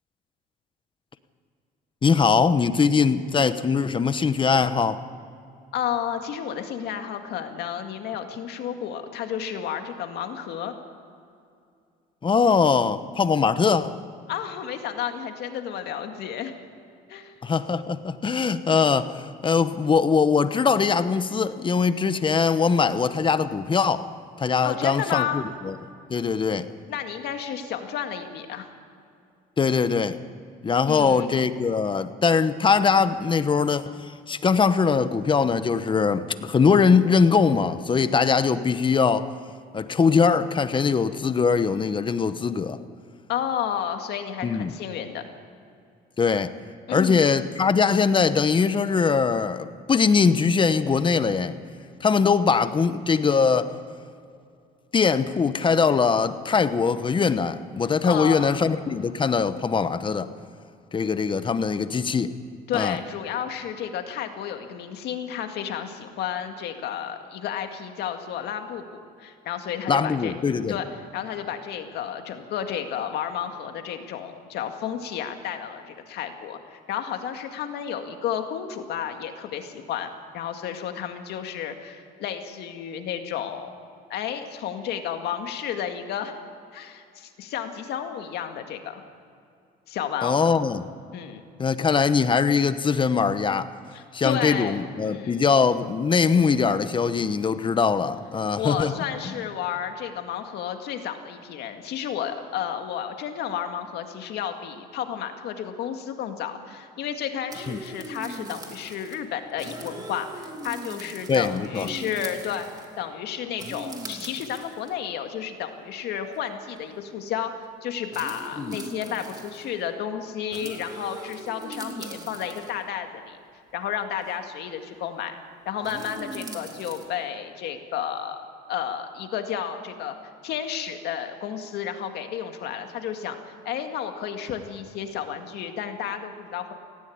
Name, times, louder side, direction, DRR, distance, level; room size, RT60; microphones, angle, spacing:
voice 1, 2.0-5.0 12.2-13.9 17.4-24.1 24.4-25.7 26.1-26.7 29.6-30.2 30.6-34.0 34.3-39.3 39.7-42.8 44.4-44.7 46.2-46.5 46.9-51.6 52.0-53.7 54.9-60.3 60.9-62.3 62.7-63.0 69.9-70.8 90.2-90.8 91.6-93.7 94.1-98.9 107.7-107.8 111.3-111.9 118.6-118.8, left 5 dB, 30° left, 12 dB, 1.0 m, -22 dB
voice 2, 5.7-10.8 14.3-16.5 17.1-17.3 24.6-25.5 26.9-28.7 30.9-31.3 43.3-45.2 46.9-47.5 58.1-58.6 62.7-70.3 70.7-70.9 71.1-83.7 84.1-86.3 86.7-89.0 89.9-90.5 91.1-91.4 93.9-95.4 98.6-112.7 113.0-117.5 117.8-123.4 123.7-125.4 125.7-128.4 128.7-130.2 130.4-136.7, left 9 dB, 75° left, 6 dB, 2.1 m, -32 dB
sound 1, 107.5-109.2 109.5-113.0 113.6-114.9 115.7-115.8 116.3-116.4 116.7-117.0 118.1-119.7 120.5-122.8 124.2-124.4 125.8-127.1, right 2 dB, 20° right, 2.8 m, -40 dB
18.5 x 16.5 x 8.7 m, 2.4 s
cardioid pair, 110°, 17 cm